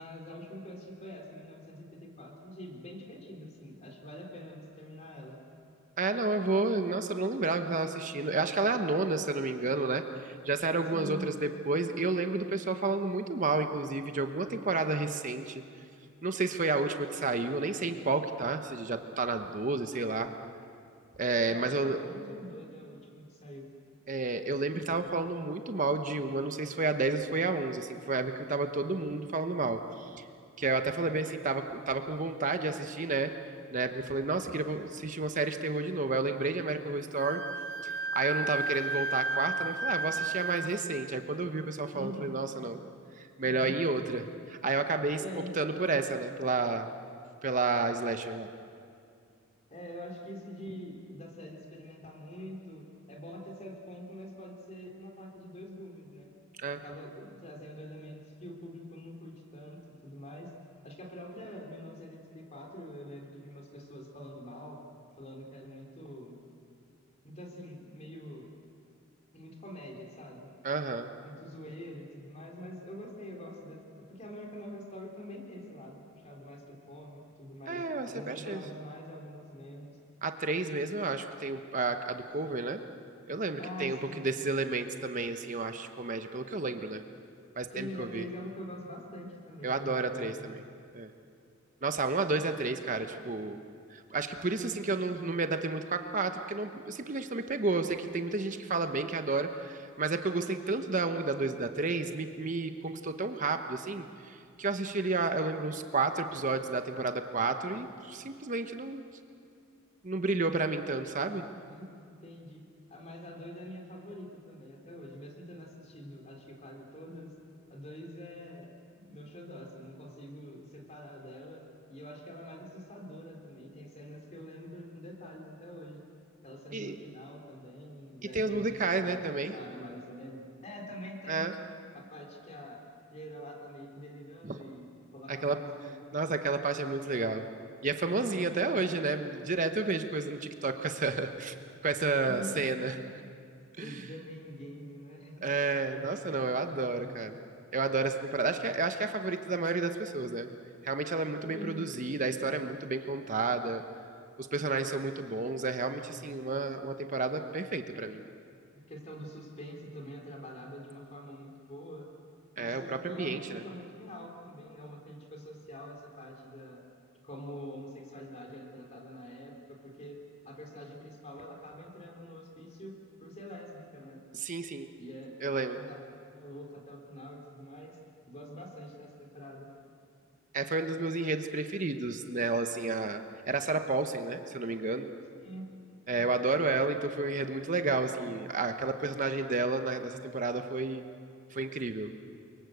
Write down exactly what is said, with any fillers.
Mas a última que eu assisti foi essa, mil novecentos e oitenta e quatro. Achei bem divertido, assim. Acho que vale a pena você terminar ela. É, não, eu vou. Nossa, eu não lembrava que eu tava assistindo. Eu acho que ela é a nona, se eu não me engano, né? Já saíram algumas outras Sim. depois. E eu lembro do pessoal falando muito mal, inclusive, de alguma temporada recente. Não sei se foi a última que saiu, eu nem sei em qual que tá, se já tá na doze, sei lá. É, mas eu, É onze ou doze é a última que saiu. é, eu lembro que tava falando muito mal de uma, não sei se foi a dez ou se foi a onze, assim, que foi a época que tava todo mundo falando mal. Que eu até falei bem assim, tava, tava com vontade de assistir, né? Na época eu falei, nossa, eu queria assistir uma série de terror de novo. Aí eu lembrei de American Horror Story, aí eu não tava querendo voltar à quarta, né? Eu falei, ah, vou assistir a mais recente. Aí quando eu vi o pessoal falando, eu falei, Uhum. nossa, não, melhor ir em outra. Aí eu acabei É, optando por essa, né? Pela, pela Slasher lá. é, eu acho que isso de da série experimentar muito é bom até certo ponto, mas pode ser uma faca de dois gumes, né? É. Acaba uh, trazendo elementos que o público não curte tanto e tudo mais. Acho que a própria mil novecentos e oitenta e quatro, eu lembro de ver umas pessoas falando mal, falando que era muito, muito assim, meio, muito comédia, sabe? Aham. Muito zoeira e tudo mais, mas eu gostei, eu gosto desse, porque a American Horror Story também tem esse lado puxado mais pro cômico, tudo mais. É, eu Às sempre vezes achei isso. algumas mais e algumas menos. A três mesmo, eu acho que tem o- a, a do cover, né? Eu lembro que Ah, tem um pouquinho sim. desses elementos também, assim, eu acho, de comédia, pelo que eu lembro, né? Faz tempo Sim, que eu a três é uma vi. que eu gosto bastante Eu também, a adoro a três do. também. É. Nossa, a um, a dois e a três, cara, tipo. Acho que por isso, assim, que eu não, não me adaptei muito com a quatro, porque não, simplesmente não me pegou. Eu sei que tem muita gente que fala bem, que adora, mas é porque eu gostei tanto da um, da dois e da três, me, me conquistou tão rápido, assim, que eu assisti ali, a- eu lembro, uns quatro episódios da temporada quatro e simplesmente não, não brilhou pra mim tanto, sabe? Entendi. Ah, mas a dois é a minha favorita também, até hoje. Mesmo tendo assistido, acho que quase todas, a dois é meu xodó, assim, eu não consigo separar dela. E eu acho que ela é mais assustadora também. Tem cenas que eu lembro com detalhes até hoje. Aquela cena do E, final também, e tem os daquele musicais, né, cenário, também. sabe, mais ou menos. É, também tem É. a parte que a freira lá tá meio que delirando e coloca a Aquela. música. Nossa, aquela parte é muito legal. E é famosinha até hoje, né? Direto eu vejo coisa no TikTok com essa, com essa Sim, cena. o The Main Game, né? É, nossa, não, eu adoro, cara. Eu adoro essa temporada. Acho que é, eu acho que é a favorita da maioria das pessoas, né? Realmente ela é muito bem Sim, produzida, a história é muito bem contada, os personagens são muito bons, é realmente, assim, uma, uma temporada perfeita pra mim. a questão do suspense também é trabalhada de uma forma muito boa. É o Isso, próprio e é uma ambiente, né? crítica muito real também, né? Uma crítica social, essa parte da, de como a homossexualidade era tratada na época, porque a personagem principal, ela acaba entrando no hospício por ser lésbica, né? Sim, sim, E é, eu e lembro. ela é louca até o final e tudo mais. Eu gosto bastante dessa temporada. É, foi um dos meus enredos preferidos nela, assim, a... Era a Sarah Paulson, né, se eu não me engano. Sim, É, eu adoro ela, então foi um enredo muito legal, assim. Aquela personagem dela na- nessa temporada foi, foi incrível.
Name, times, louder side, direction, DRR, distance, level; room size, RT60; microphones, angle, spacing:
voice 1, 0.0-5.4 10.9-11.3 21.4-23.7 41.9-42.3 43.4-43.9 45.2-45.8 49.7-56.3 56.7-60.5 60.8-64.8 65.2-66.4 67.2-68.5 69.3-70.5 71.2-80.0 83.6-84.2 87.7-90.5 94.5-94.9 111.6-111.9 112.2-112.6 112.9-117.3 117.7-121.6 121.9-126.0 126.4-128.8 129.0-129.2 129.5-131.4 131.9-132.8 133.1-136.0 137.0-137.2 138.1-138.8 142.0-142.5 143.8-145.5 145.9-147.2 151.5-151.8 158.9-162.1 162.5-166.8 167.2-170.2 170.4-172.9 173.2-174.2 175.0-178.0 178.3-179.7 185.4-185.7, equal, 35° left, 1 dB, 4.0 m, -45 dB
voice 2, 6.0-15.6 16.2-20.3 21.2-22.0 24.1-30.3 30.6-33.3 33.7-37.4 37.8-42.8 43.2-45.2 45.6-46.9 47.4-48.5 56.6-56.8 70.6-71.1 77.7-78.6 80.2-82.8 83.3-87.0 87.6-88.3 89.6-90.6 90.9-91.1 91.8-93.6 93.9-109.0 110.0-111.4 126.7-127.0 128.3-129.6 131.3-131.5 134.4-134.5 135.3-135.6 136.1-137.5 137.8-141.5 141.8-143.2 143.8-144.1 145.4-147.4 147.7-150.5 150.8-153.8 154.4-158.2 162.6-163.6 174.3-174.9 175.4-175.8 180.5-183.2 183.5-185.1 186.1-191.0 191.5-192.1, right 3 dB, 40° right, 7 dB, 1.0 m, -31 dB
Wind instrument woodwind instrument, 37.2-40.9, right 3 dB, 85° left, 2.2 m, -33 dB
29.5 x 23.5 x 8.0 m, 2.4 s
head